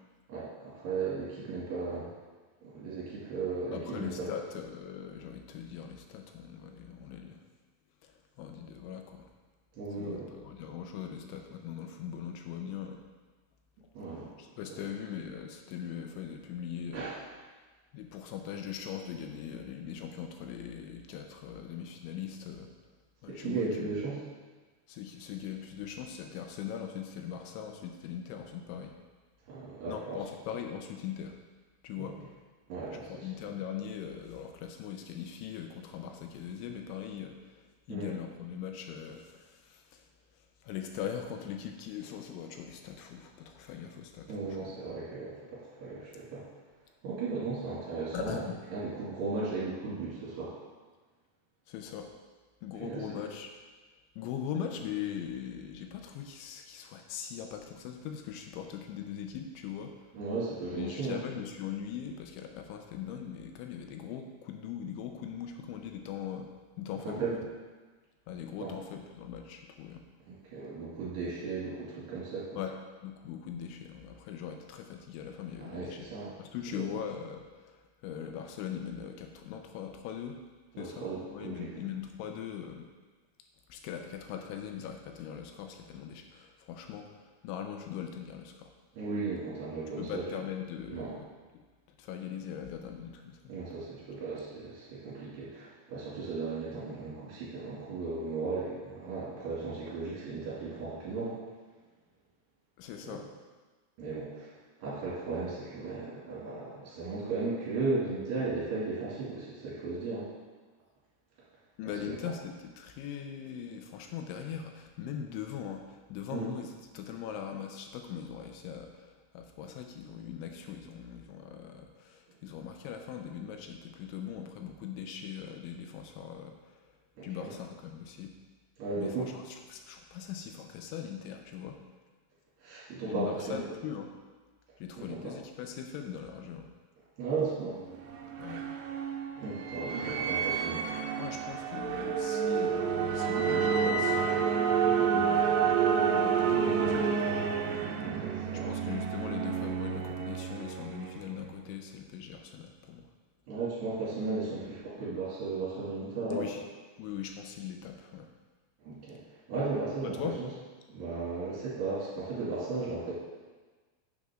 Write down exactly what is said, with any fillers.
Ouais, après, l'équipe n'est pas. Les équipes. Euh, après, les stats, pas... euh, j'ai envie de te dire, les stats, on, on les. On dit de. Voilà quoi. On veut pas dire grand chose, les stats maintenant dans le football, hein, tu vois bien. Ouais. Je sais pas si t'as vu, mais c'était l'UEFA, ils avaient publié des pourcentages de chances de gagner la Ligue des Champions entre les quatre demi-finalistes. C'est qui a le plus de chances? C'est qui a le plus de chances, c'était Arsenal, ensuite c'était le Barça, ensuite c'était l'Inter, ensuite Paris. Ah, non, ouais. Ensuite Paris, ensuite Inter. Tu vois. Ouais, je crois Inter dernier, euh, dans leur classement, ils se qualifient euh, contre un Barça qui est deuxième, et Paris, euh, ils mmh. gagnent leur premier match euh, à l'extérieur contre l'équipe qui est sur le match au stade. Faut, faut pas trop faire gaffe au stade. Non, non, c'est vrai que faut pas trop faire gaffe, je sais pas. Ok, bah non, c'est intéressant. Un gros match avec beaucoup de buts ce soir. C'est ça. Gros gros match. Gros gros match, mais j'ai pas trouvé qu'il soit si impactant que ça. C'est peut-être parce que je supporte aucune des deux équipes, tu vois. Ouais, ça peut mais finalement, je me suis ennuyé parce qu'à la fin c'était dingue, mais quand même il y avait des gros coups de doux, des gros coups de mou, je sais pas comment on dit, des temps, des temps faibles. Ah, des gros ouais. temps faibles dans le match, je trouve. Donc euh, beaucoup de déchets, beaucoup de trucs comme ça. Quoi. Ouais, beaucoup, beaucoup de déchets. Après, le joueur était très fatigué à la fin, mais il y avait ouais, des déchets. Ça. Parce que tu vois, euh, euh, le Barcelone il mène quatre, non, trois deux, c'est ça ouais, il, mène, il mène trois deux euh, jusqu'à la quatre-vingt-treizième, ils n'arrivent pas à tenir le score parce qu'il y a tellement de déchets. Franchement, normalement, tu dois le tenir le score. Oui, on tu peux pas ça. te permettre de, de te faire égaliser à la dernière minute comme ça. Non, ça, ça tu peux pas, c'est compliqué. Bah, surtout, ça doit mettre un coup psy, un coup au moral. Voilà, après, la façon psychologique, c'est l'Inter qui le prend rapidement. C'est ça. Mais bon, après, le problème, c'est que bah, ça montre quand même que l'Inter a des failles défensives aussi, c'est ça qu'il faut se dire. Bah, l'Inter, c'était très. Franchement, derrière, même devant, hein. devant, mmh. ils étaient totalement à la ramasse. Je sais pas comment ils ont réussi à, à faire ça, qu'ils ont eu une action, ils ont. Ils ont euh... Ils ont remarqué à la fin, le début de match c'était plutôt bon, après beaucoup de déchets euh, des défenseurs euh, du Barça quand même aussi. Ouais, mais franchement, je trouve, je trouve pas ça si fort que ça, l'Inter, tu vois. Et ton Barça non plus, hein. J'ai trouvé les deux équipes assez faibles dans leur jeu. Ah, c'est bon. Ouais. Moi, je pense que si. si je pense que justement, les deux favoris de la compétition, ils sont en demi-finale d'un côté, c'est le P S G Arsenal pour moi. Ouais, tu penses qu'Arsenal, ils sont plus forts que le Barça et l'Inter. Oui, oui, oui, je pense qu'ils les tapent. Ouais. Ok. Ouais, le Barça. Bah, toi ? Bah, je sais pas, parce qu'en fait, le Barça, j'ai en fait.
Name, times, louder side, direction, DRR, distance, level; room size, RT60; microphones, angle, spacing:
voice 1, 0.3-2.1 2.6-4.3 9.7-10.3 13.9-14.3 14.7-14.9 16.9-17.2 23.3-24.2 29.5-30.2 32.0-32.1 32.7-33.3 37.9-38.1 44.3-46.4 47.0-48.4 48.7-50.6 52.8-53.1 60.1-61.2 67.0-67.4 68.6-68.7 70.3-72.6 75.6-76.3 76.7-76.9 80.7-81.7 88.9-90.2 90.9-91.2 93.5-101.4 103.0-103.2 104.0-104.5 104.8-110.3 112.1-112.2 116.3-116.5 127.2-127.5 128.8-129.3 132.6-133.3 135.0-135.3 137.2-137.8 139.4-140.9 145.0-145.3 148.0-148.7 153.5-156.5 158.8-159.2 159.5-160.5 160.9-163.1, right 4 dB, 60° right, -8 dB, 4.3 m, -36 dB
voice 2, 3.7-7.4 8.0-9.3 10.0-13.0 14.1-17.1 17.9-22.7 23.2-23.9 24.9-29.0 29.9-31.4 31.8-32.2 33.1-40.1 40.6-44.7 48.1-48.6 51.7-52.1 52.6-53.5 54.2-60.2 60.7-66.5 66.8-67.2 68.3-70.1 72.6-72.8 73.0-76.1 76.4-80.4 80.8-82.9 83.7-88.7 90.0-91.3 91.5-91.6 92.0-93.4 102.8-103.3 111.8-126.8 127.2-128.3 129.0-131.8 133.1-134.1 134.8-136.7 138.4-138.7 141.2-144.3 145.1-147.3 148.7-153.1 156.3-156.6 157.0-158.3 160.0-160.4, left 8 dB, 80° left, 4 dB, 3.0 m, -41 dB
sound 1, 137.8-151.5, right 6 dB, 80° right, 2.6 m, -29 dB
10.5 x 6.9 x 3.7 m, 1.3 s
omnidirectional pair, 5.5 m